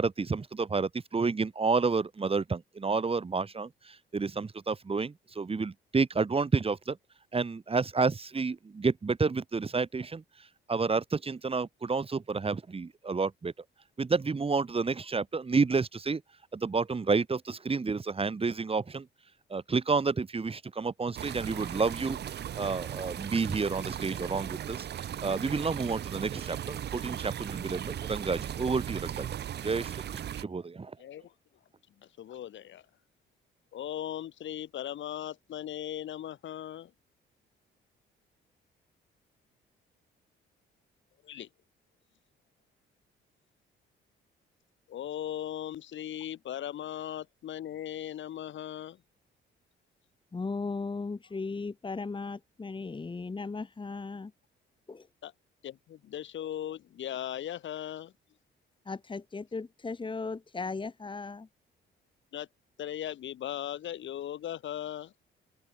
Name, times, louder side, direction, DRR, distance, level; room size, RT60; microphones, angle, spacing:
voice 1, 0.0-7.0 7.3-10.2 10.7-13.5 14.0-16.2 16.5-19.1 19.5-29.3 29.6-31.0, right 4 dB, 30° right, 2.3 m, -30 dB
sound 1, 21.2-30.4, right 10 dB, 60° right, 1.0 m, -37 dB
voice 2, 31.0-31.3 32.0-32.8 33.7-36.9 41.2-41.5 44.9-49.0 55.2-55.3 55.6-58.1 62.3-62.5 62.8-65.1, left 11 dB, 70° left, 5.6 m, -38 dB
voice 3, 50.3-54.3 54.9-55.0 58.9-61.5, left 4 dB, 25° left, 2.2 m, -36 dB
open air
cardioid pair, 90°, 20 cm